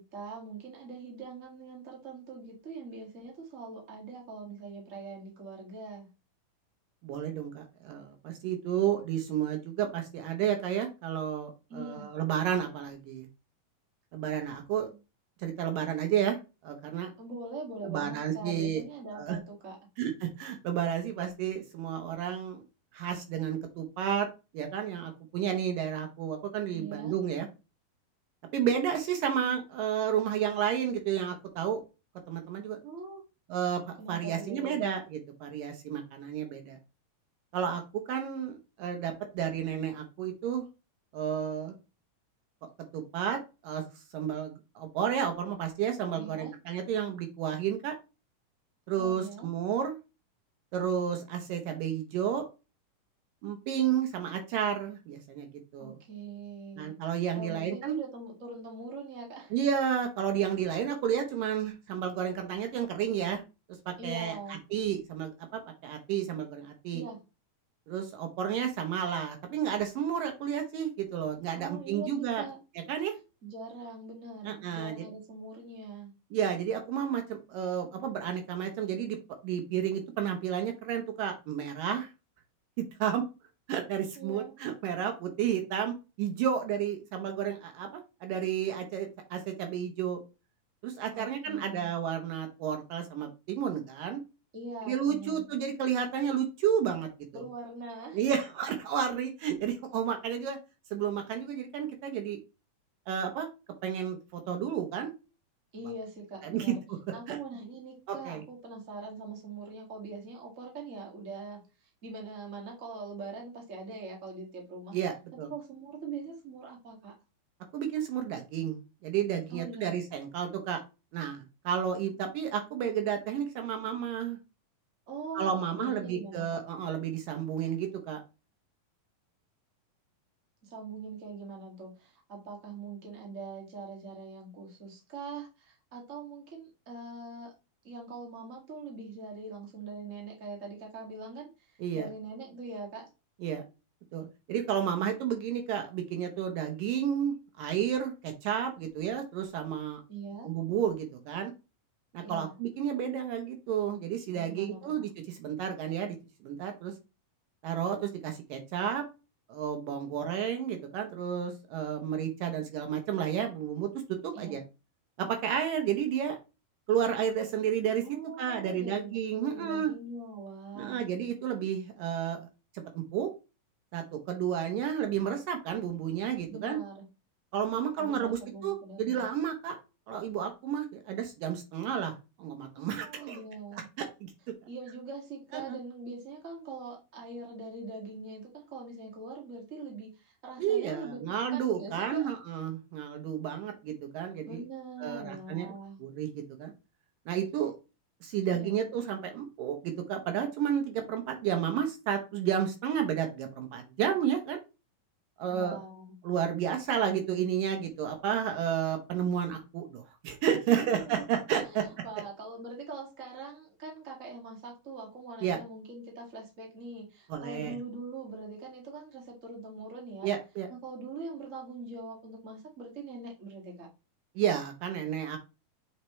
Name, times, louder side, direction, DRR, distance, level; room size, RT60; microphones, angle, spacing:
voice 1, 0.0-6.1 11.7-12.1 17.2-19.8 26.7-27.2 32.8-33.2 34.0-34.9 46.2-46.5 49.0-49.5 55.8-57.0 57.3-59.5 64.0-64.6 66.9-67.2 71.5-72.6 73.4-76.1 84.2-84.5 91.1-91.9 94.5-95.5 97.3-98.2 105.7-106.8 107.1-111.6 112.0-115.0 115.5-117.1 119.5-120.0 125.1-126.5 130.6-137.5 137.8-141.5 141.9-143.1 150.1-150.5 152.2-152.5 154.3-154.9 164.3-164.6 168.0-171.0 176.5-177.1 178.0-179.3 182.8-183.9 184.7-191.2 191.5-192.3 194.5-196.0 198.5-198.8 205.5-206.2 210.7-211.2 211.6-220.3 220.7-223.9, right 4 dB, 30° right, -2 dB, 1.7 m, -42 dB
voice 2, 7.0-13.3 14.1-14.9 15.4-16.4 16.6-17.1 17.8-18.8 19.1-19.4 20.0-22.6 22.9-24.3 24.5-27.5 28.5-31.8 32.3-32.8 33.5-36.8 37.5-37.8 38.1-40.7 41.1-41.7 42.9-48.0 48.9-50.0 50.7-52.5 53.4-55.9 56.8-58.0 59.5-63.4 63.9-67.0 67.9-72.4 72.8-73.1 74.4-75.1 76.3-79.2 79.4-82.1 83.0-83.2 83.7-90.2 90.8-94.2 94.9-97.1 97.3-97.4 98.1-100.6 100.9-102.4 103.1-103.5 103.8-105.1 106.4-106.8 107.1-107.4 108.1-108.4 114.9-115.5 117.7-120.8 121.1-124.4 125.4-128.2 141.8-142.1 143.4-143.6 144.1-150.0 150.4-151.5 152.1-156.2 156.4-156.9 157.6-159.0 159.5-163.9 164.2-164.6 165.2-166.4 166.9-168.0 168.4-169.9 170.8-172.5 172.7-173.3 173.9-176.8 177.5-179.8 180.1-183.4 184.0-184.3 185.5-185.8 190.6-194.6 195.0-195.7 196.0-196.7 197.3-197.7 198.2-204.6 205.4-205.8 206.2-212.0 215.4-215.6 217.3-217.7 220.2-220.7 224.4-225.4, right 9 dB, 75° right, 5 dB, 2.5 m, -31 dB
7.6 x 4.4 x 3.1 m, 0.28 s
omnidirectional pair, 4.1 m